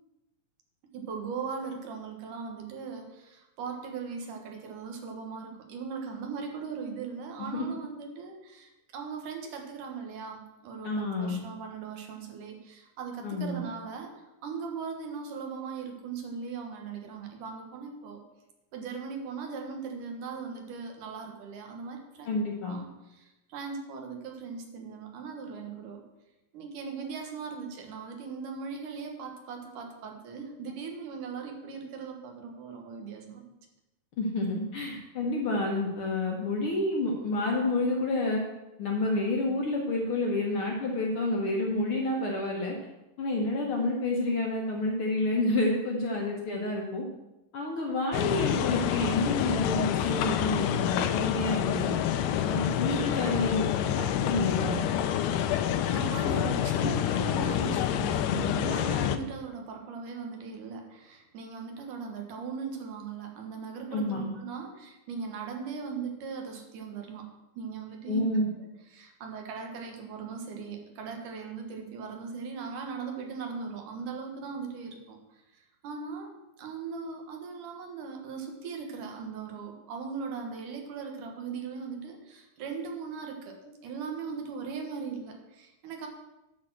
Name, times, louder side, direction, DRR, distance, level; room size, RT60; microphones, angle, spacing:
voice 1, 0.9-18.2 18.7-22.3 22.6-26.0 26.5-33.4 52.9-53.0 55.9-67.3 67.6-68.3 68.9-75.2 75.5-86.1, right 5 dB, 70° right, 2 dB, 2.8 m, -39 dB
voice 2, 10.8-11.4 13.2-13.6 22.2-22.8 34.2-38.4 38.8-42.8 43.2-47.0 47.5-51.9 52.4-53.6 53.9-54.8 63.9-64.3 68.1-68.5, left 2 dB, 65° left, -1 dB, 1.4 m, -29 dB
sound 1, 48.1-59.2, left 10 dB, 80° left, 2.2 m, -28 dB
10.5 x 4.2 x 7.6 m, 0.97 s
omnidirectional pair, 3.9 m